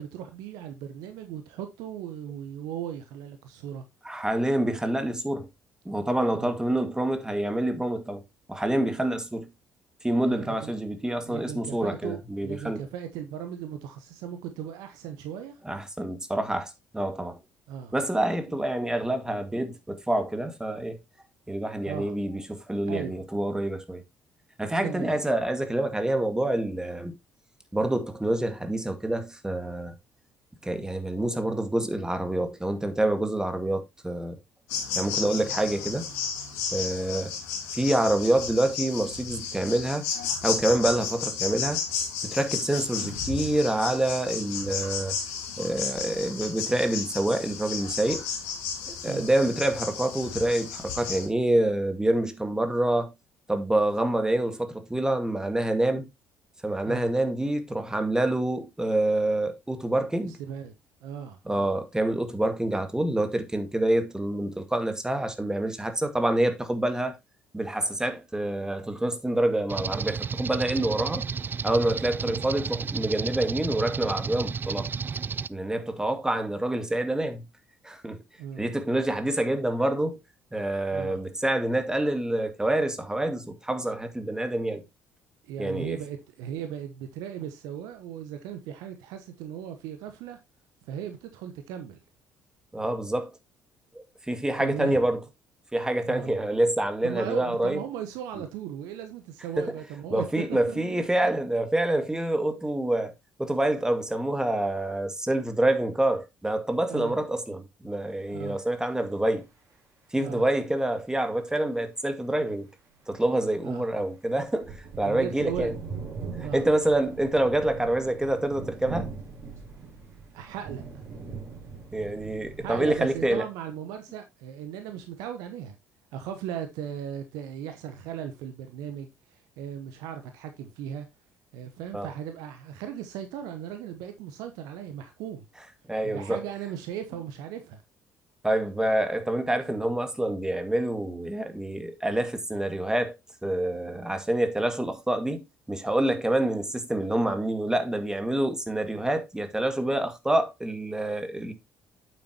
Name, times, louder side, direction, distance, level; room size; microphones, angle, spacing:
voice 1, 0.0-3.8 6.4-6.5 10.3-10.7 11.3-15.6 17.7-17.9 21.8-22.1 22.9-23.2 24.8-25.1 49.0-49.3 56.8-57.1 60.3-60.7 61.0-61.7 72.2-72.4 78.4-78.6 80.9-81.2 85.4-90.4 90.8-92.0 94.6-95.0 96.1-96.3 97.0-101.0 106.9-107.2 108.3-108.6 110.2-110.5 113.6-113.8 115.0-115.7 116.4-116.7 120.3-120.8 122.6-125.8 126.1-131.1 131.5-135.5 136.0-137.8, right 9 dB, 65° right, 1.1 m, -37 dB
voice 2, 4.1-5.5 5.9-8.2 8.5-9.5 10.0-12.8 15.7-17.4 17.9-21.0 21.5-24.0 24.6-27.2 27.7-29.9 30.6-34.4 34.9-36.1 36.7-37.3 37.7-40.0 40.4-41.8 42.2-45.1 45.6-48.2 48.9-53.1 53.5-56.1 56.6-60.4 61.5-67.2 67.5-71.3 71.6-74.9 75.5-77.4 77.8-78.2 78.6-80.2 80.5-84.8 85.6-86.0 92.7-93.3 93.9-95.2 95.7-97.8 99.6-99.8 100.1-103.1 103.4-109.4 110.1-112.7 113.1-115.7 116.5-119.1 121.9-123.5 131.9-132.1 135.9-136.4 138.4-143.1 143.4-151.5, right 1 dB, 10° right, 2.0 m, -27 dB
sound 1, 34.7-51.3, left 6 dB, 70° left, 2.1 m, -33 dB
sound 2, 69.7-75.5, right 6 dB, 30° right, 0.4 m, -32 dB
sound 3, 113.1-113.2 113.6-113.7 114.3-123.3, right 5 dB, 50° right, 5.1 m, -40 dB
8.7 x 7.6 x 2.9 m
figure-of-eight pair, 50°, 7 cm